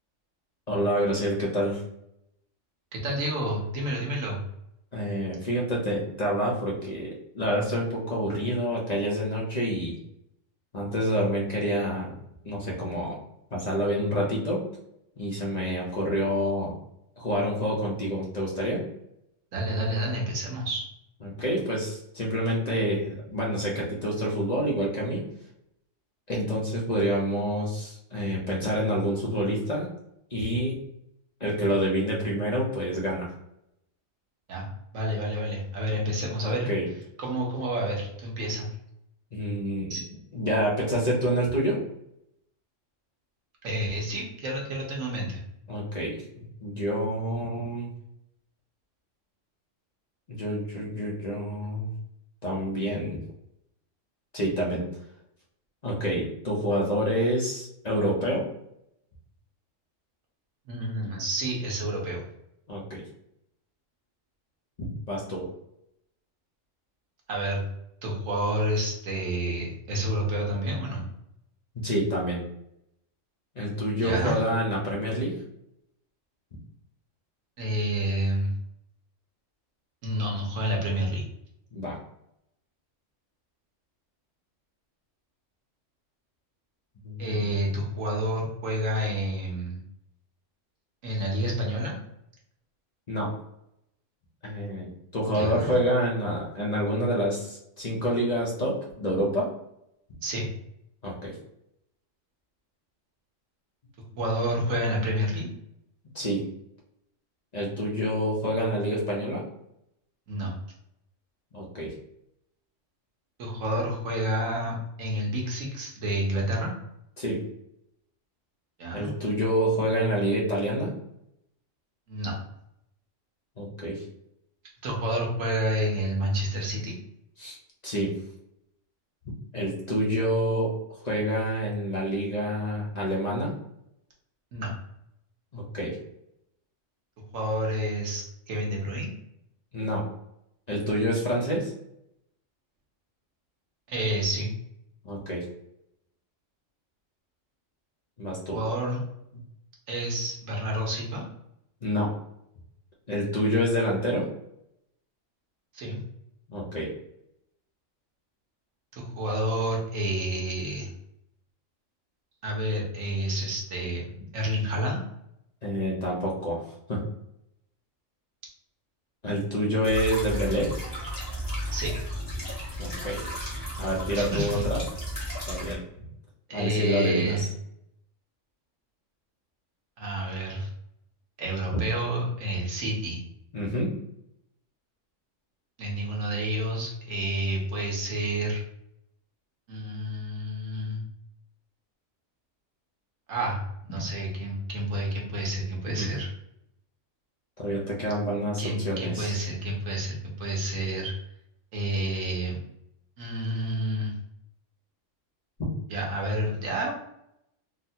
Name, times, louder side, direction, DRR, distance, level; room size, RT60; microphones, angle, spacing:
voice 1, 0.7-1.8 4.9-10.0 10.7-12.1 12.4-13.2 13.5-14.6 15.2-16.7 17.2-18.8 21.2-25.2 26.3-29.9 30.3-30.8 31.4-33.3 36.7-36.9 39.3-40.0 40.3-41.8 45.7-46.2 46.6-47.9 50.3-51.9 52.4-53.2 54.3-54.9 55.8-58.5 62.7-63.0 64.8-65.5 71.7-72.4 73.6-75.3 81.7-82.0 87.0-87.4 93.1-93.3 94.4-99.5 101.0-101.4 106.1-106.4 107.5-109.4 111.5-111.9 117.2-117.4 118.9-120.9 123.6-124.0 127.4-127.6 127.8-128.1 129.5-130.7 131.0-133.5 135.5-136.0 139.7-140.0 140.7-141.7 145.0-145.4 148.2-148.6 151.8-152.1 153.1-154.3 156.5-156.9 165.6-166.6 166.9-167.0 169.2-170.7 172.8-173.3 173.8-174.8 175.5-175.8 176.5-177.5 183.5-184.0 196.0-196.1 197.6-199.4, equal, 45° left, -3 dB, 0.6 m, -27 dB
voice 2, 2.9-4.4 19.5-20.8 34.5-34.7 34.9-36.7 37.2-38.7 39.9-40.0 43.6-45.4 60.7-62.2 67.3-67.6 68.0-71.0 74.0-74.4 77.6-78.5 80.0-81.2 87.2-89.8 91.0-92.0 95.3-95.7 100.2-100.5 104.2-105.5 110.3-110.5 113.4-116.7 118.8-119.1 122.1-122.4 124.8-127.0 134.5-134.7 137.3-139.1 143.9-144.5 148.5-149.0 149.9-151.2 155.7-156.0 158.9-160.9 162.4-165.0 171.7-172.0 174.2-174.6 176.5-177.5 180.0-180.7 181.4-183.2 185.8-188.6 189.7-191.0 193.3-196.3 198.6-201.1 201.7-202.6 203.2-204.1 205.9-206.9, right 1 dB, 80° right, -1 dB, 1.3 m, -29 dB
sound 1, 169.8-175.8, equal, 20° left, 0.9 m, -34 dB
3.9 x 2.1 x 2.7 m, 0.78 s
omnidirectional pair, 1.3 m